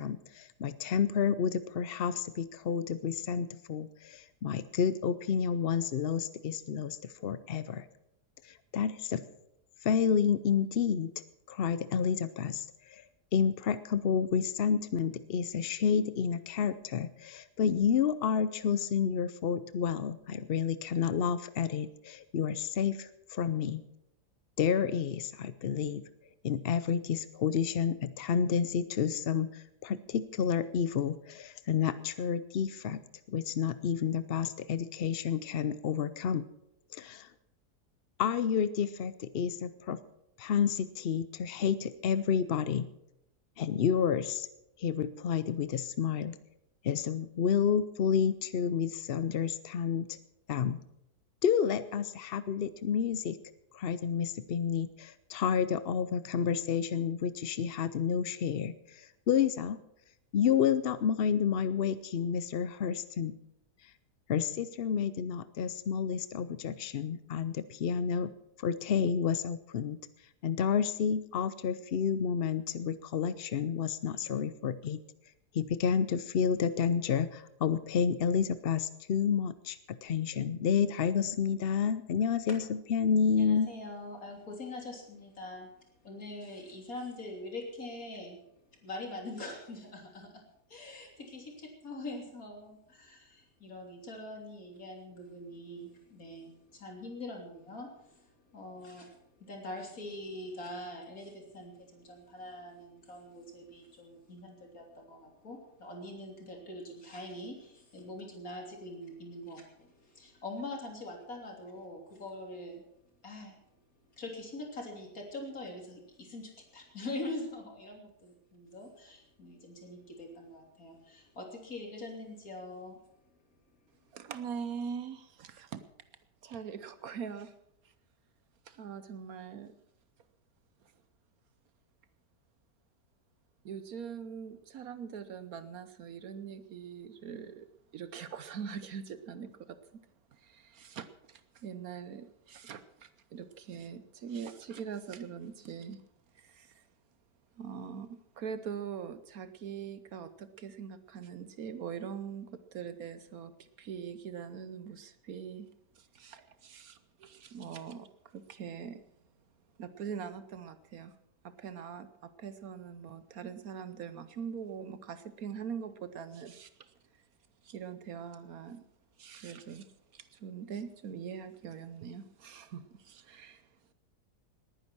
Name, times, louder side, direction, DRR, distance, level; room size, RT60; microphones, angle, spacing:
voice 1, 0.0-7.0 7.2-7.9 8.7-9.2 9.8-11.1 11.5-13.0 13.3-23.8 24.6-26.0 26.4-33.0 33.3-36.5 36.9-37.3 38.2-40.0 40.4-42.9 43.6-44.5 44.8-46.3 46.8-50.2 50.5-50.8 51.4-53.4 53.7-59.8 60.3-63.4 64.3-68.3 68.6-70.0 70.4-75.0 75.5-83.7, left 7 dB, 70° left, 14 dB, 0.5 m, -30 dB
voice 2, 83.3-85.7 86.0-88.4 88.8-90.4 90.7-112.8 113.2-113.5 114.1-123.0, left 2 dB, 55° left, 1 dB, 3.6 m, -43 dB
voice 3, 124.1-125.8 126.4-127.6 127.8-127.9 128.6-129.7 130.8-130.9 133.6-137.7 137.9-139.8 140.3-146.0 146.3-146.8 147.5-159.0 159.8-161.2 161.4-167.2 167.6-168.8 169.2-173.9, right 7 dB, 65° right, 12 dB, 1.2 m, -43 dB
19.5 x 9.9 x 6.0 m, 0.80 s
omnidirectional pair, 1.8 m